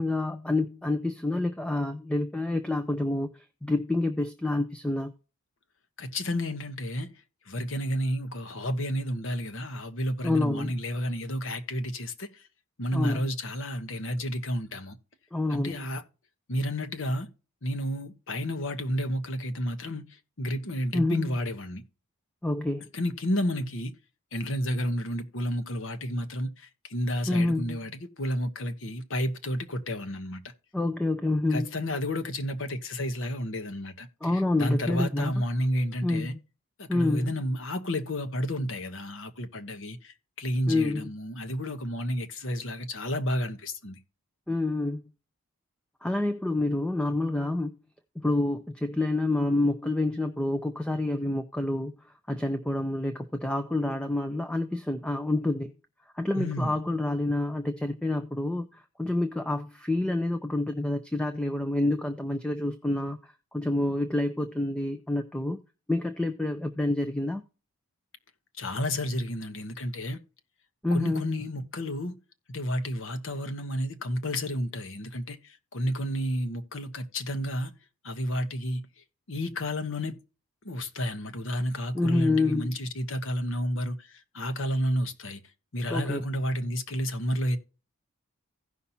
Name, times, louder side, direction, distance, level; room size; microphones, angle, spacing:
voice 1, 0.0-5.1 10.2-10.7 12.9-13.2 15.3-15.8 20.9-21.2 22.4-22.9 27.3-27.8 30.7-31.7 34.2-35.3 36.0-36.3 36.9-37.3 40.7-41.1 44.5-45.1 46.0-47.7 48.2-51.9 52.3-55.7 56.1-65.6 65.9-67.4 70.8-71.2 81.9-82.7 85.9-86.2, left 2 dB, 5° left, 0.4 m, -28 dB
voice 2, 6.0-7.1 7.4-12.5 12.8-15.0 15.5-16.0 16.5-17.3 17.6-21.8 22.9-24.0 24.3-30.5 31.5-36.3 36.8-44.0 56.3-56.7 68.6-70.2 70.9-72.2 72.5-77.7 78.0-80.2 80.6-85.4 85.7-87.6, equal, 60° left, 1.1 m, -31 dB
16.0 x 5.6 x 2.8 m
head